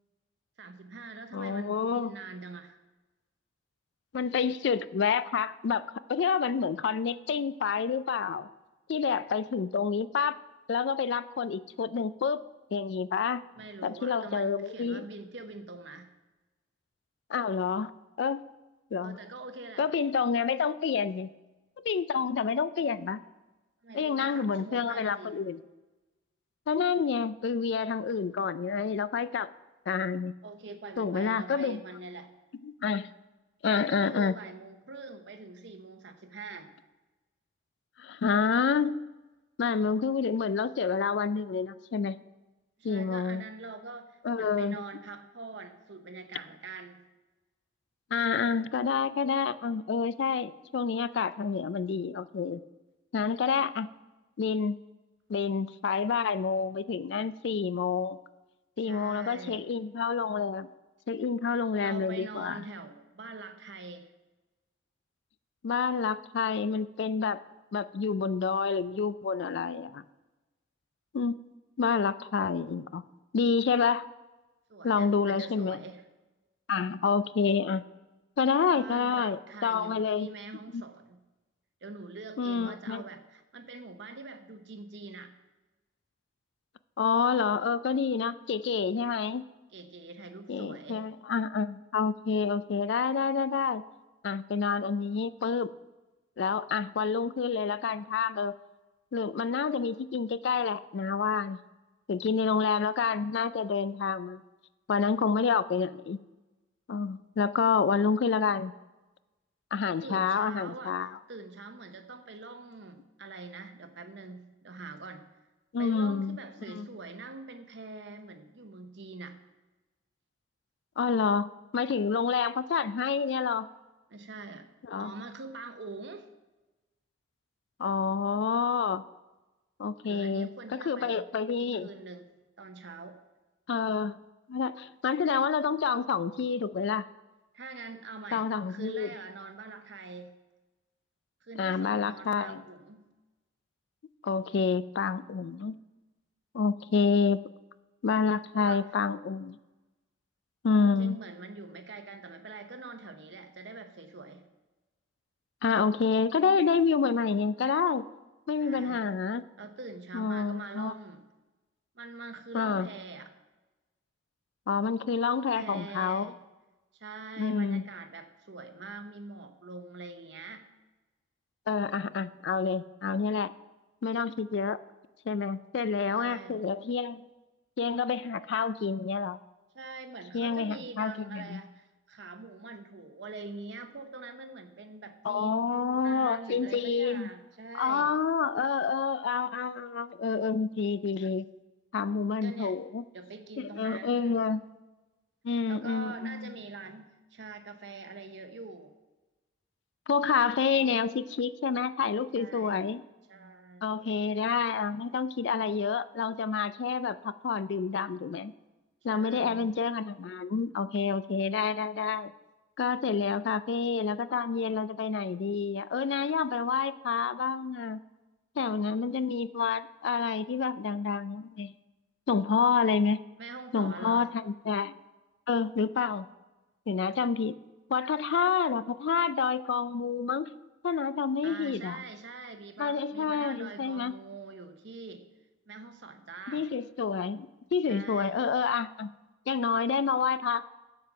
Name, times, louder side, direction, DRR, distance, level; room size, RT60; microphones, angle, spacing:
voice 1, 0.6-2.8 13.6-16.1 19.0-19.9 23.8-25.4 30.4-32.3 33.6-36.7 42.8-47.0 58.8-59.6 61.8-64.1 74.7-76.0 78.7-81.2 81.8-85.3 89.7-91.1 110.0-115.2 115.8-119.4 124.1-124.7 125.0-126.3 130.1-131.2 131.6-132.3 132.6-133.2 137.5-138.4 138.7-140.3 141.4-143.1 148.5-148.8 150.8-154.4 158.6-159.1 159.6-161.2 161.9-163.3 165.2-166.4 166.9-170.7 176.1-176.6 179.7-188.1 192.4-192.8 193.1-194.4 195.7-198.9 202.3-202.8 203.3-204.2 209.1-209.7 223.4-224.3 231.4-235.3 235.7-236.7 237.9-238.4, right 3 dB, 65° right, 9 dB, 0.8 m, -44 dB
voice 2, 1.3-2.1 4.1-8.5 8.9-10.3 10.7-12.4 12.7-13.4 13.8-15.0 17.3-17.9 18.2-18.4 18.9-19.2 19.8-21.3 21.8-23.2 23.9-25.6 26.7-29.5 29.9-30.3 31.0-31.8 32.6-33.1 33.6-34.3 38.0-39.0 39.6-42.2 42.8-43.4 44.2-44.8 48.1-52.6 53.1-53.9 54.4-54.8 55.3-58.2 58.8-60.7 61.1-62.6 65.6-67.4 67.7-70.0 71.1-71.4 71.8-73.0 73.3-74.1 74.8-75.8 76.7-77.8 78.4-80.3 80.7-80.8 82.4-83.0 87.0-89.4 90.5-93.8 94.2-95.7 96.4-98.5 99.1-101.6 102.1-104.4 104.9-106.2 106.9-108.7 109.7-111.1 115.7-116.4 116.7-116.9 121.0-123.7 124.9-125.1 127.8-129.0 129.8-131.9 133.7-134.2 134.5-137.0 138.3-139.1 141.6-142.6 144.2-145.8 146.5-147.4 148.0-149.6 150.6-151.2 155.6-158.0 158.5-159.4 160.1-160.9 162.5-162.9 164.7-166.3 167.4-167.8 171.7-173.5 174.0-174.8 175.3-177.2 177.8-179.4 180.3-181.6 185.2-187.3 187.7-191.4 191.9-193.0 193.6-194.6 195.4-196.5 200.1-203.0 203.8-208.5 209.0-212.3 212.8-218.0 218.6-221.7 222.3-223.2 223.7-224.9 225.5-226.3 226.9-227.6 227.9-230.5 230.8-232.0 232.8-234.1 236.5-239.1 239.5-240.6, left 6 dB, 65° left, 16 dB, 0.3 m, -28 dB
7.8 x 7.5 x 5.9 m, 1.1 s
head